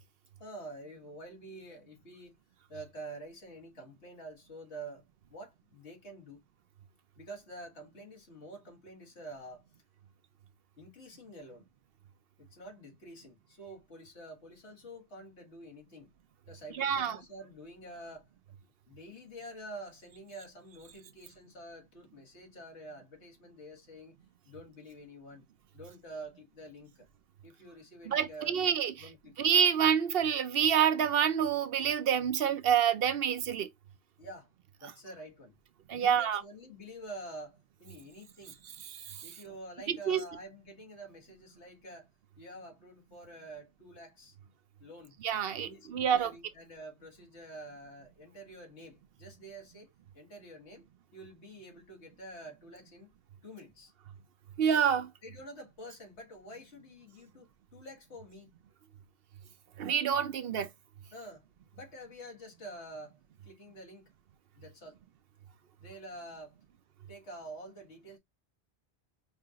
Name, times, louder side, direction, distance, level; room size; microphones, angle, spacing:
voice 1, 0.4-2.4 2.7-5.0 5.3-6.4 7.2-9.7 10.8-11.6 12.4-16.1 16.5-18.3 18.9-24.2 24.5-25.4 25.7-27.1 27.4-29.3 34.2-34.5 34.8-35.5 35.9-38.6 39.2-42.1 42.4-44.4 44.8-45.2 45.6-50.9 51.1-53.1 53.4-53.9 55.2-58.5 61.1-61.4 61.7-63.2 63.4-64.1 64.5-65.0 65.8-66.5 67.1-68.2, right 1 dB, 85° left, 2.0 m, -48 dB
voice 2, 16.8-17.2 28.1-29.1 29.4-33.7 35.9-36.4 39.0-39.2 40.1-40.2 45.2-46.3 54.6-55.1 59.8-60.7, right 8 dB, 65° right, 0.8 m, -27 dB
5.6 x 2.9 x 2.4 m
omnidirectional pair, 1.1 m